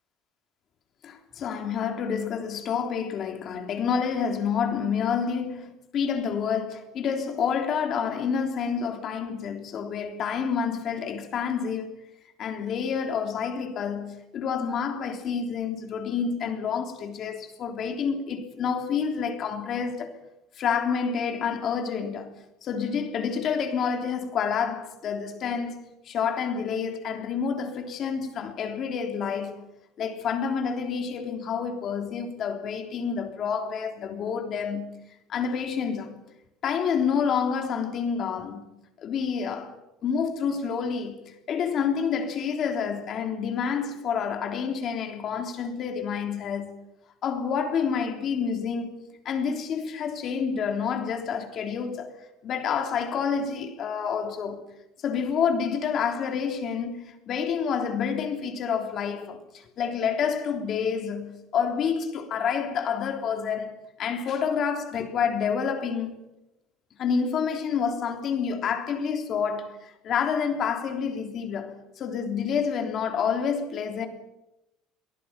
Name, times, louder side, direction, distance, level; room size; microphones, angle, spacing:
voice 1, 1.0-11.9 12.4-20.1 20.6-22.3 22.6-25.8 26.1-29.6 30.0-35.0 35.3-36.2 36.6-38.7 39.0-39.7 40.0-41.2 41.5-46.8 47.2-49.0 49.2-52.1 52.4-54.6 55.0-59.4 59.8-66.2 67.0-74.1, left 6 dB, 35° left, 3.3 m, -28 dB
29.5 x 22.5 x 5.9 m
cardioid pair, 175°, 0 cm